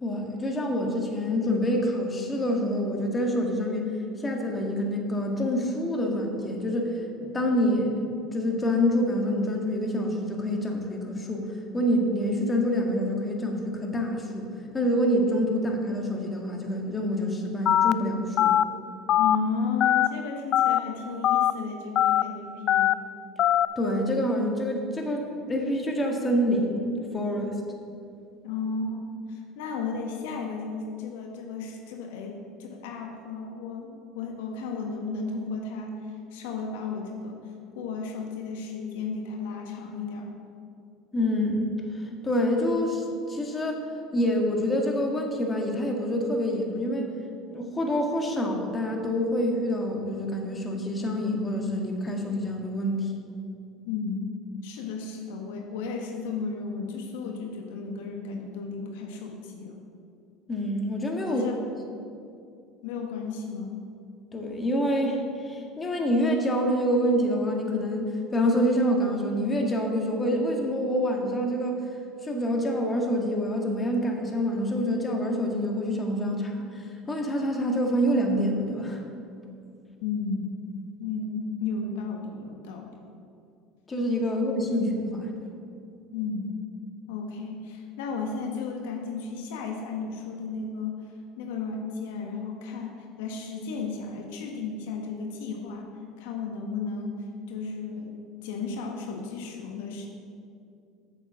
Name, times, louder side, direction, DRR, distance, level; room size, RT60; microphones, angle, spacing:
voice 1, 0.0-11.5 11.7-14.5 14.7-18.5 23.8-27.6 41.1-41.7 42.2-43.8 44.1-47.1 47.5-53.1 60.5-61.5 64.3-71.8 72.2-79.0 83.9-85.3, equal, 25° left, 2 dB, 1.9 m, -27 dB
Telephone, 17.7-17.9 18.4-18.6 19.1-19.4 19.8-20.1 20.5-20.8 21.2-21.5 22.0-22.2 22.7-22.9 23.4-23.7, left 12 dB, 50° left, 0.3 m, -21 dB
voice 2, 19.2-23.0 28.4-37.5 37.7-40.4 53.9-54.3 54.6-59.8 61.3-61.6 62.8-63.8 80.0-80.6 81.0-83.0 86.1-86.6 87.1-91.0 91.4-95.9 96.2-97.2 97.5-98.1 98.4-100.1, left 4 dB, 80° left, 2 dB, 1.2 m, -34 dB
9.1 x 6.7 x 7.4 m, 2.5 s
hypercardioid pair, 85°, 0 cm